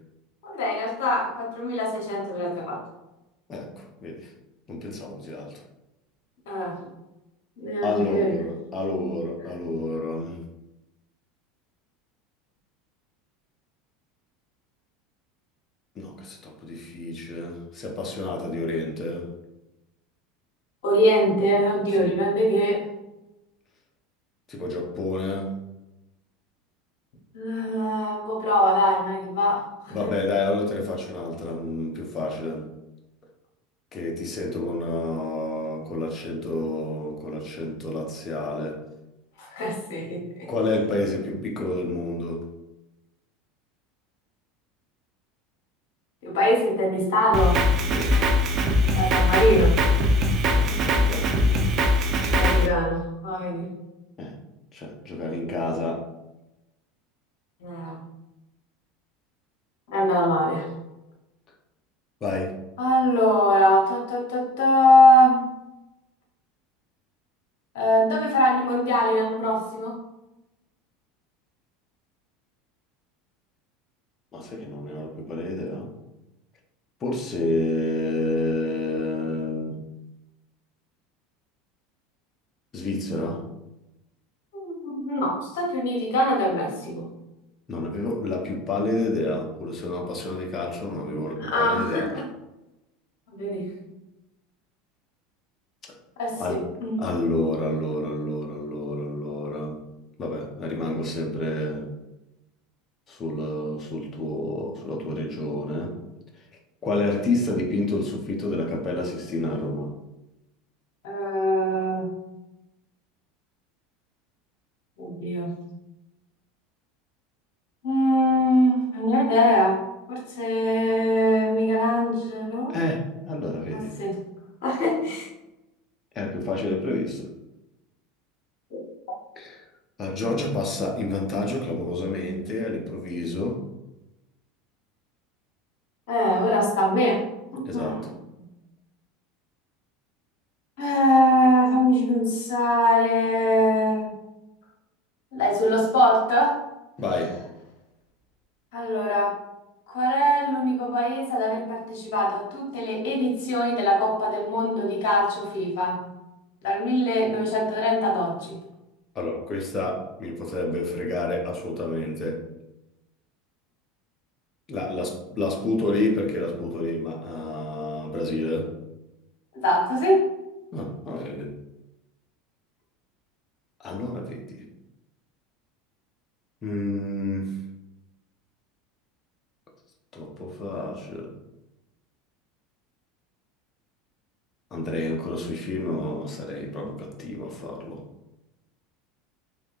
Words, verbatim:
Vabbè, in realtà quattromilaseicentotrentaquattro. Ecco, vedi, non pensavo così alto. Eh, neanche io. Allora, allora, allora. No, questo è troppo difficile. Sei appassionata di Oriente? Oriente? Oddio, Sì. dipende che... Tipo Giappone? Eh, boh, prova, dai, non è che va. Vabbè, dai, allora te ne faccio un'altra, mm, più facile, che ti sento con, uh, con l'accento con l'accento laziale. Eh sì. Qual è il paese più piccolo del mondo? Il paese intendi stato? Eh, San Marino, Vaticano. Ah, vedi? Eh, cioè, giocare in casa. Eh, è andata male. Vai. Allora, ta ta ta ta. Eh, dove faranno i mondiali l'anno prossimo? Ma sai che non ne ho la più pallida idea? Forse... Svizzera? Mm, No, Stati Uniti, Canada e Messico. Non avevo la più pallida idea, pur essendo una passione di calcio, non avevo la più pallida Ah, idea. vedi? Eh Al- sì. Mm. allora, allora, allora, allora, allora. Vabbè, rimango sempre sul, sul tuo- sulla tua regione. Quale artista ha dipinto il soffitto della Cappella Sistina a Roma? Eh, oddio. Mm, non ne ho idea. Forse Michelangelo? Eh, allora Ah vedi, sì. era più facile del previsto. La Giorgia passa in vantaggio clamorosamente all'improvviso. Eh, ora sta a me. Esatto. Eh, fammici pensare. Dai, sullo sport? Vai. Allora, qual è l'unico paese ad aver partecipato a tutte le edizioni della Coppa del Mondo di calcio FIFA? Dal millenovecentotrenta ad oggi. Allora, questa mi potrebbe fregare assolutamente. La, la s- la sputo lì perché la sputo lì, ma ah, Brasile? Esatto, sì. Ah, ah, vedi. Allora vedi. Mm, troppo facile. Andrei ancora sui film, ma sarei proprio cattivo a farlo.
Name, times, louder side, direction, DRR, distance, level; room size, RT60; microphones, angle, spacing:
voice 1, 0.4-2.8 6.5-6.8 7.6-8.4 20.8-22.8 27.3-30.1 39.4-40.5 46.2-47.6 48.9-49.7 52.3-53.7 57.6-58.0 59.9-60.7 62.8-65.4 67.7-70.0 84.5-87.1 91.4-92.3 93.3-93.7 96.2-97.1 111.0-112.1 115.0-115.5 117.8-119.8 120.1-122.7 123.7-124.2 124.6-125.3 128.7-129.2 136.1-137.2 137.5-138.1 140.8-144.1 145.3-146.6 148.7-149.3 149.9-156.0 156.6-158.6 169.5-170.2, equal, 70° left, -1 dB, 1.0 m, -22 dB
voice 2, 3.5-4.3 4.7-5.6 7.8-10.4 16.0-19.3 22.0-22.1 24.5-25.5 29.9-32.7 33.9-38.8 40.5-42.5 47.9-48.1 50.5-51.9 54.2-54.3 54.7-56.0 62.2-62.5 74.3-75.9 77.0-79.8 82.7-83.4 87.7-92.3 96.4-96.7 97.0-99.8 100.2-101.9 103.1-106.0 106.8-109.9 122.7-123.9 126.1-127.3 129.4-129.6 130.0-133.6 137.7-138.0 147.0-147.4 159.1-162.4 164.7-168.7 170.7-171.5 173.8-174.6 176.6-177.6 180.1-181.3 184.7-188.0, left 2 dB, 35° left, 0 dB, 0.8 m, -29 dB
Drum kit, 47.3-52.7, left 1 dB, 45° right, 0.6 m, -21 dB
3.4 x 3.3 x 2.5 m, 0.94 s
hypercardioid pair, 95°, 0 cm